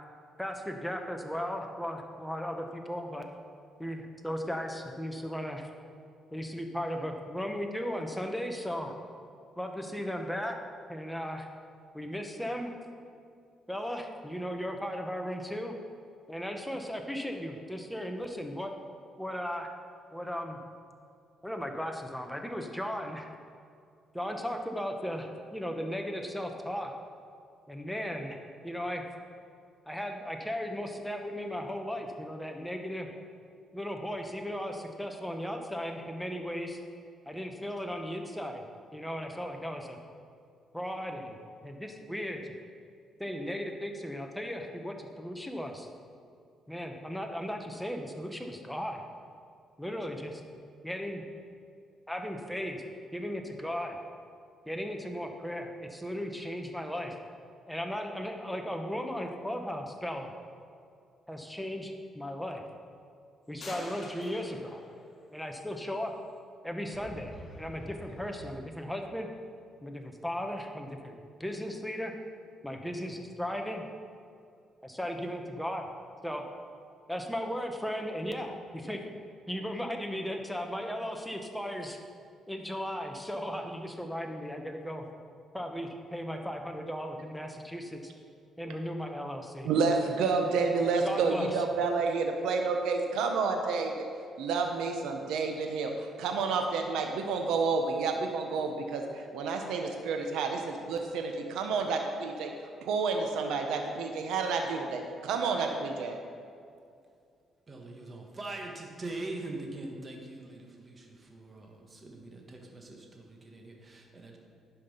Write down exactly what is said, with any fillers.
Pastor Jeff as well, a lot, a lot of other people, but he, those guys used to run a, they used to be part of a room we do on Sundays, so love to see them back, and uh, we miss them. Bella, you know you're part of our room too, and I just want to say I appreciate you, sister, and listen, what, what, uh, what, um, I don't have my glasses on, but I think it was John. John talked about the, you know, the negative self-talk, and man, you know, I, I had, I carried most of that with me my whole life, you know, that negative little voice. Even though I was successful on the outside, in many ways, I didn't feel it on the inside, you know, and I felt like I was a fraud and, and just weird, saying negative things to me. And I'll tell you what the solution was. Man, I'm not, I'm not just saying, the solution was God. Literally just getting, having faith, giving it to God, getting into more prayer. It's literally changed my life. And I'm not, I'm not, like a room on Clubhouse, Bella, has changed my life. We started a room three years ago, and I still show up every Sunday, and I'm a different person. I'm a different husband, I'm a different father, I'm a different business leader. My business is thriving. I started giving it to God. So that's my word, friend. And yeah, you think, you reminded me that uh, my L L C expires in July, so uh, you just reminded me I gotta go probably pay my five hundred dollars in Massachusetts and renew my L L C. Let's go, David. Let's God go. Bless. You know, Bella ain't here to play no games. Come on, David. Love me some David Hill. Come on off that mic. We're going to go over. Yeah, we're going to go over because when I say the spirit is high, this is good synergy. Come on, Doctor P J. Pour into somebody, Doctor P J. How did I do today? Come on, Doctor P J. Bella, you're on fire today. And again, thank you, Lady Felicia, for uh, sending me that text message to me get in here. And I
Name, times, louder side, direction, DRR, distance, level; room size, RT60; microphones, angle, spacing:
voice 1, 0.4-3.3 3.8-5.7 6.3-8.9 9.6-10.6 10.9-11.5 11.9-12.7 13.7-15.7 16.3-18.7 19.2-19.7 20.1-20.6 21.4-23.3 24.1-26.9 27.7-28.4 28.6-29.0 29.9-33.1 33.7-36.8 37.3-38.6 38.9-40.0 40.7-41.4 41.6-42.4 43.2-45.9 46.7-49.0 49.8-50.4 50.8-51.2 52.1-52.8 53.1-54.0 54.7-57.1 57.6-60.3 61.3-62.6 63.5-64.8 65.3-66.2 66.6-69.3 69.8-72.1 72.6-73.9 74.8-75.9 76.2-76.5 77.1-79.0 79.5-82.0 82.5-85.0 85.5-88.1 88.6-89.7 91.0-91.5, equal, 5° left, 3 dB, 1.1 m, -36 dB
sound 1, 63.6-65.4 66.9-68.5, left 1 dB, 40° left, 1.6 m, -46 dB
voice 2, 89.6-94.1 94.4-106.2, right 4 dB, 85° right, 4 dB, 0.8 m, -30 dB
voice 3, 107.7-114.4, right 2 dB, 30° right, 1 dB, 1.5 m, -42 dB
10.5 x 5.8 x 5.6 m, 2.4 s
cardioid pair, 90°, 0 cm